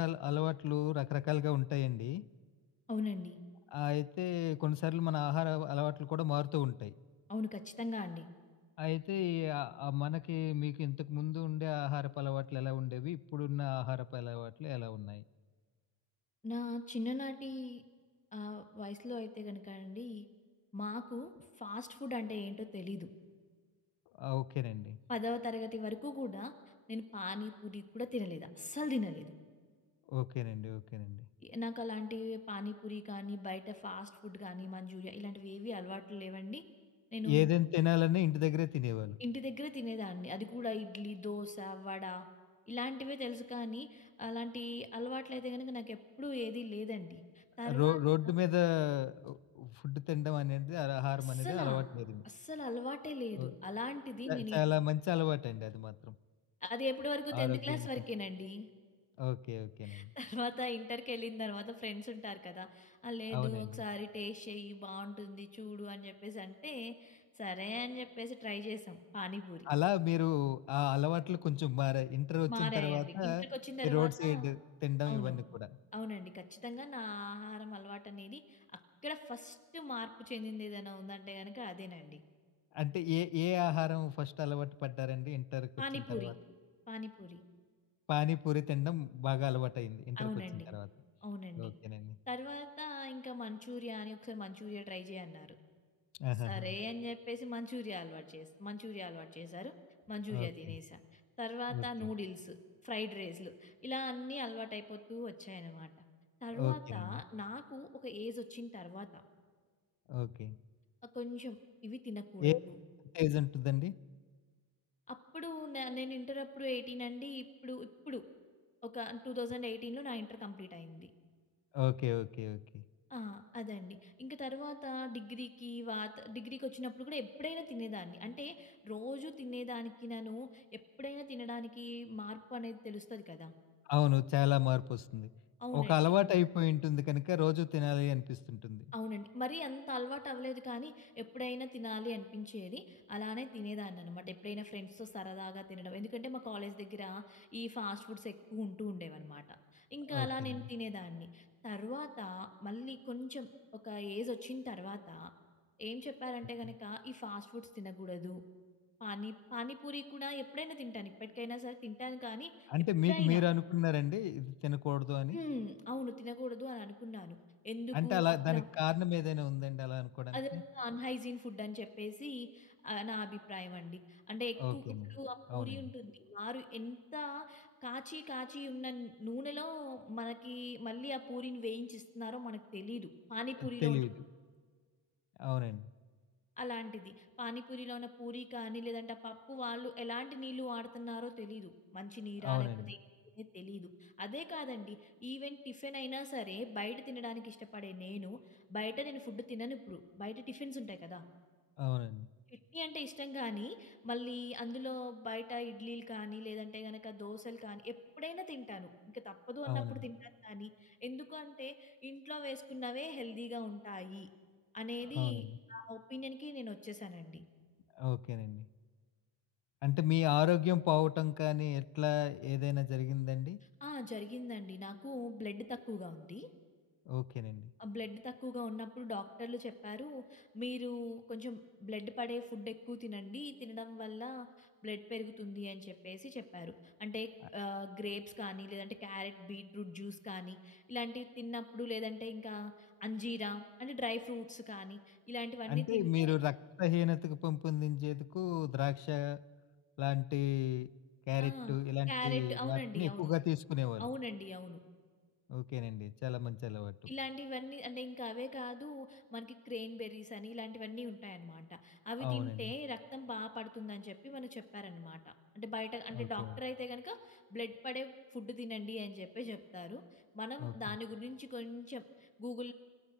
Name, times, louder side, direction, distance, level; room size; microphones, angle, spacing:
voice 1, 0.0-2.2 3.7-6.9 8.8-15.2 24.2-25.0 30.1-31.3 37.2-39.2 47.7-52.2 53.4-53.5 54.3-56.1 57.3-57.9 59.2-60.1 63.3-63.8 69.7-73.5 73.8-75.7 82.7-85.7 85.9-86.3 88.1-90.3 90.7-90.9 91.6-92.2 96.2-96.7 100.3-100.8 101.7-101.8 106.5-107.2 110.1-110.5 112.4-112.6 113.1-113.9 121.7-122.8 133.9-135.3 135.7-138.8 150.1-150.6 162.7-165.4 167.9-170.6 174.6-175.1 175.5-175.8 183.8-184.1 185.4-185.9 192.4-192.9 201.8-202.3 209.7-209.9 215.2-215.6 218.0-218.7 219.8-223.6 227.1-227.7 245.7-249.4 250.0-250.9 251.3-254.1 255.5-256.9 262.2-262.6 266.1-266.5 270.6-270.7, left 15 dB, 65° left, 0.6 m, -33 dB
voice 2, 2.9-3.4 7.3-8.3 16.4-17.8 18.3-20.2 20.7-23.1 25.1-26.5 26.9-29.3 31.4-36.6 37.1-37.5 39.2-42.3 42.7-48.0 51.2-51.8 52.2-54.6 56.6-58.7 59.8-69.7 72.5-74.5 75.0-75.4 75.9-82.2 85.8-86.3 86.9-87.4 90.2-90.7 91.2-91.8 92.3-95.5 96.4-99.7 100.1-102.6 102.8-105.9 106.4-109.2 111.0-111.6 111.8-112.8 115.1-118.2 118.8-121.1 123.1-133.5 135.6-136.4 138.9-149.4 149.7-155.3 155.8-158.4 159.0-162.7 163.1-163.4 165.3-167.4 167.6-168.6 170.3-184.0 186.6-193.0 193.4-201.2 202.5-214.3 214.7-217.4 223.8-226.5 227.8-246.3 251.4-251.8 252.1-253.3 254.0-254.8 257.1-272.7, left 3 dB, 15° left, 1.6 m, -42 dB
26.0 x 17.5 x 6.1 m
cardioid pair, 95°, 45 cm